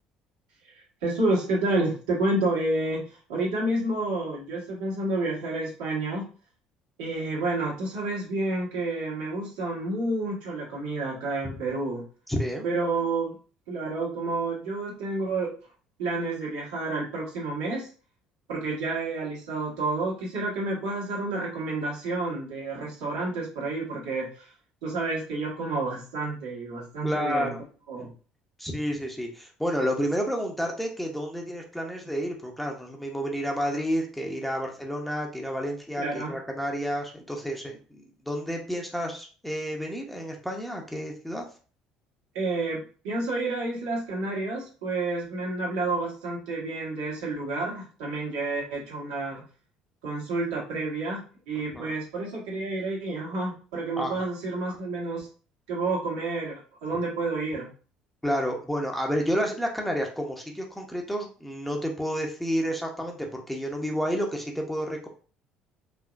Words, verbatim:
Jesús, ¿qué tal? Te cuento, eh, ahorita mismo yo estoy pensando viajar a España. Y bueno, tú sabes bien que me gusta mucho la comida acá en Perú, Sí, pero claro, como yo tengo planes de viajar al próximo mes, porque ya he alistado todo, quisiera que me puedas dar una recomendación de restaurantes por ahí, porque tú sabes que yo como bastante y bastante bien. claro. Sí, sí, sí. Bueno, lo primero preguntarte que dónde tienes planes de ir, porque claro, no es lo mismo venir a Madrid que ir a Barcelona, que ir a Valencia, que ir a Claro. Canarias. Entonces, eh, ¿dónde piensas eh, venir en España? ¿A qué ciudad? Eh, pienso ir a Islas Canarias, pues me han hablado bastante bien de ese lugar. También ya he hecho una consulta previa y Ah, pues por eso quería ir ahí, ajá, para que me puedas ah, decir más o menos qué puedo comer, a dónde puedo ir. claro. Bueno, a ver, yo las Islas Canarias como sitios concretos no te puedo decir exactamente porque yo no vivo ahí, lo que sí te puedo recomendar.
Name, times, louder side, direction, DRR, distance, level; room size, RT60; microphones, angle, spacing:
voice 1, 0.6-6.2 7.0-12.0 12.6-13.4 13.7-15.5 16.0-17.9 18.5-24.5 24.8-27.5 27.9-28.1 36.0-36.3 42.3-49.4 50.0-55.3 55.7-57.7, right 2 dB, 70° right, -4 dB, 1.7 m, -29 dB
voice 2, 12.3-12.7 27.0-27.6 28.6-41.5 51.7-51.9 54.0-54.2 58.2-65.1, equal, 5° left, 1 dB, 0.9 m, -30 dB
5.0 x 2.9 x 2.5 m, 0.38 s
figure-of-eight pair, 55°, 3 cm